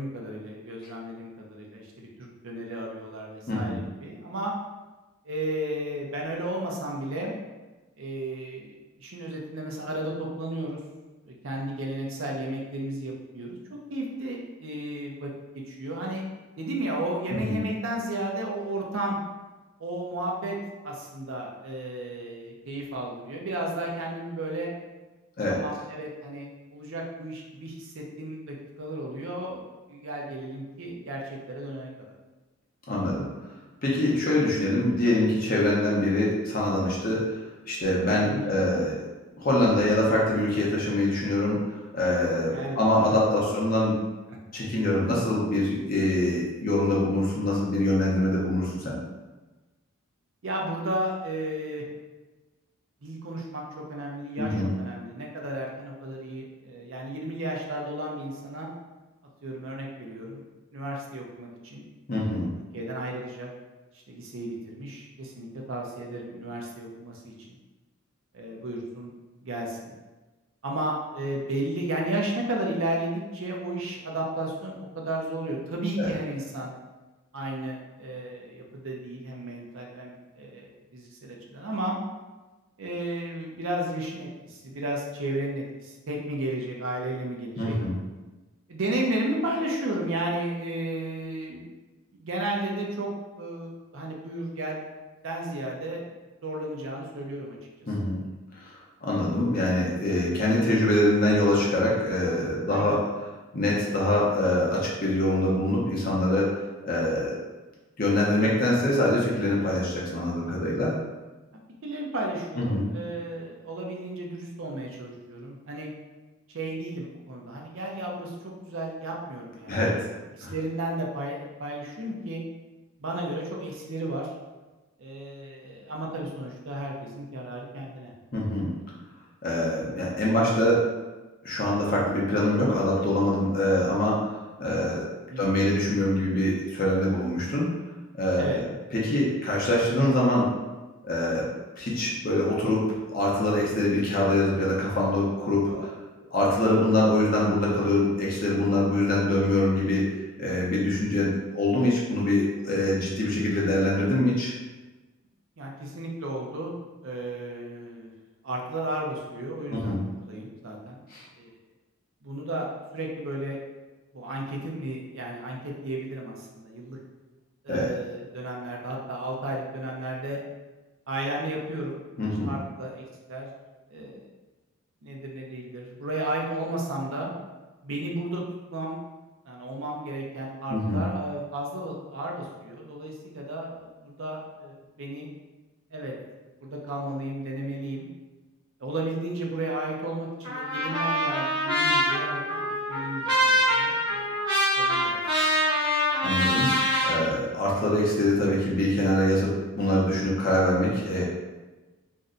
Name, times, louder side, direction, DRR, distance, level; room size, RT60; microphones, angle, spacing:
voice 1, 0.0-4.5 5.2-7.3 8.0-10.8 11.2-13.6 13.9-16.2 16.6-19.2 19.8-20.6 20.8-24.7 25.5-32.1 38.2-38.7 42.5-43.8 50.4-51.8 53.0-58.7 59.4-60.4 60.7-61.8 62.7-63.5 64.1-67.6 68.3-69.1 69.4-69.9 70.6-76.7 77.3-82.0 82.8-87.8 88.7-91.7 92.1-93.1 93.4-94.8 95.2-96.0 96.4-97.6 102.7-103.0 111.8-115.9 116.5-120.0 120.4-122.4 123.0-124.3 125.0-128.1 135.3-135.4 138.4-138.6 145.7-145.8 155.6-156.7 157.0-158.1 158.4-161.0 161.4-161.5 162.2-162.7 162.9-163.6 164.1-167.0 167.6-170.4 171.1-172.0 172.4-173.5 173.9-174.3 175.0-177.3 177.8-178.4 178.7-179.0 179.4-185.3 185.9-186.1 186.6-188.1 188.8-194.3 194.8-195.2, right 1 dB, 65° right, -1 dB, 0.5 m, -33 dB
voice 2, 3.5-3.8 17.4-17.6 25.4-25.6 32.9-33.3 33.8-37.4 37.7-38.9 39.4-43.9 44.5-49.0 54.4-54.7 62.1-62.5 76.0-76.1 87.6-87.9 97.9-98.2 98.6-98.7 99.0-103.0 103.5-106.5 106.8-107.3 108.0-110.9 112.6-112.9 119.7-119.9 120.4-120.5 128.3-128.7 129.4-130.8 131.4-134.3 134.6-135.1 135.4-137.7 138.2-138.5 138.9-140.5 141.0-141.5 141.8-142.8 143.1-145.7 146.3-154.5 159.7-160.0 161.1-161.2 167.7-167.9 172.2-172.5 180.7-181.0 196.2-196.7 197.0-201.2, left 1 dB, 40° left, -4 dB, 0.7 m, -24 dB
Trumpet, 190.4-197.2, equal, 20° right, 0.8 m, -25 dB
2.6 x 2.1 x 3.7 m, 1.2 s
head